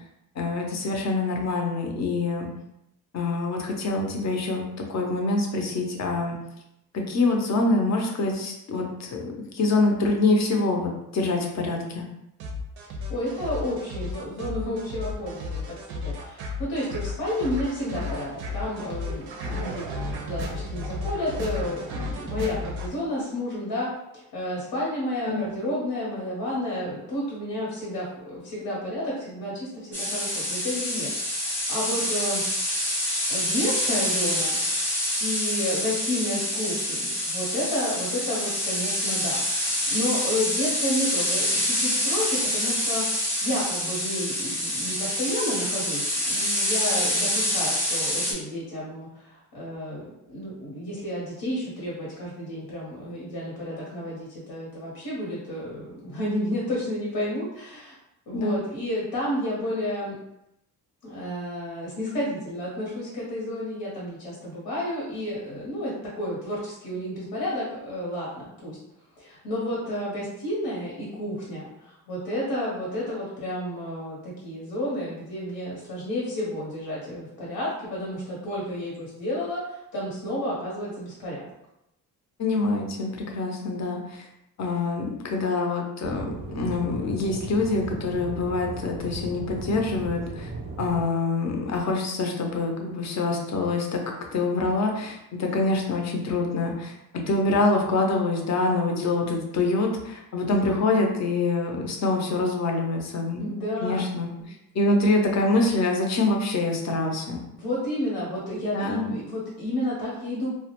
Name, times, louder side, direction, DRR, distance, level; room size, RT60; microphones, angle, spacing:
voice 1, 0.4-2.5 3.1-4.6 4.9-6.4 6.9-12.1 25.3-25.4 58.3-58.6 82.4-84.3 84.6-90.5 90.8-94.0 94.3-96.9 97.3-103.5 103.8-107.4 108.7-109.1, left 3 dB, 45° left, 2 dB, 0.6 m, -25 dB
sound 1, 12.4-22.9, left 2 dB, 85° right, 0.5 m, -34 dB
voice 2, 13.1-19.8 20.1-23.9 24.1-32.4 33.3-34.6 35.2-43.1 43.4-57.9 58.3-60.2 61.0-68.8 69.2-81.5 103.4-104.1 104.4-104.5 107.6-110.5, left 1 dB, 85° left, -5 dB, 0.9 m, -31 dB
sound 2, 29.9-48.3, left 1 dB, 5° left, 0.8 m, -26 dB
Aircraft / Engine, 86.0-91.0, right 2 dB, 30° right, 0.4 m, -36 dB
2.3 x 2.1 x 2.9 m, 0.84 s
cardioid pair, 105°, 38 cm